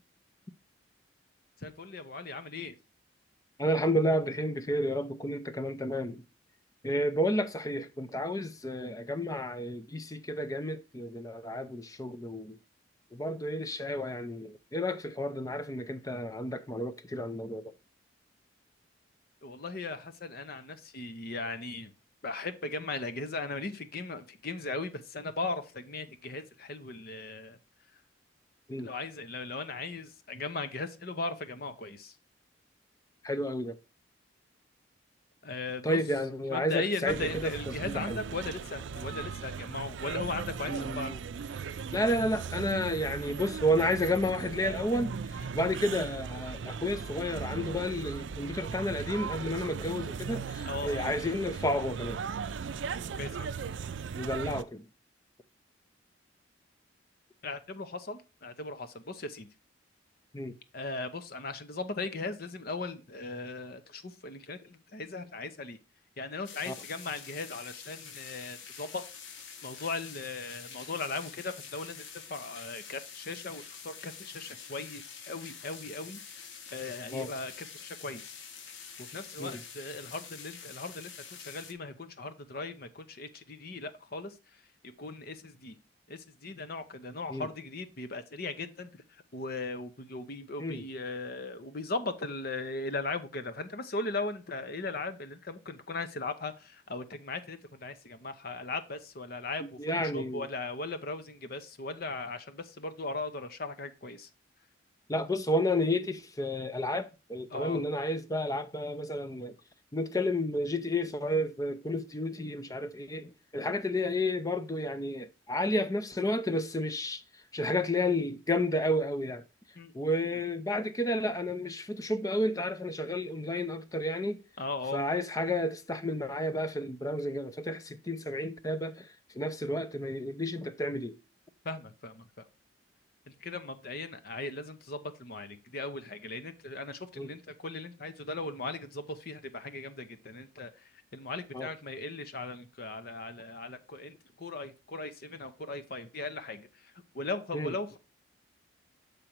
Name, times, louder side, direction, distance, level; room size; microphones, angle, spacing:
voice 1, 1.6-2.7 19.4-21.9 22.2-27.6 28.8-32.2 35.4-36.0 36.5-41.2 45.4-45.6 50.7-51.1 53.1-53.6 57.4-59.5 60.7-65.8 66.2-69.0 69.6-76.4 76.7-78.4 78.8-85.8 86.1-104.3 107.5-107.8 119.8-120.1 124.6-125.0 131.6-132.5 133.3-148.0, left 3 dB, 55° left, 0.8 m, -38 dB
voice 2, 3.6-6.2 6.8-12.6 13.1-17.7 28.7-28.9 33.2-33.8 35.8-37.5 37.8-38.2 40.7-41.1 41.9-52.2 54.2-54.8 60.3-60.6 66.7-66.8 77.1-77.3 79.4-79.6 87.3-87.5 90.6-90.8 99.6-100.4 105.1-109.6 109.9-117.2 117.5-119.4 119.9-124.4 124.9-129.1 129.4-131.2 137.2-137.3 141.5-141.7 147.5-147.7, left 1 dB, 20° left, 0.5 m, -31 dB
sound 1, 37.1-54.6, right 6 dB, 75° right, 0.4 m, -38 dB
sound 2, 66.4-81.7, left 6 dB, 80° left, 1.1 m, -47 dB
6.7 x 5.0 x 4.4 m
head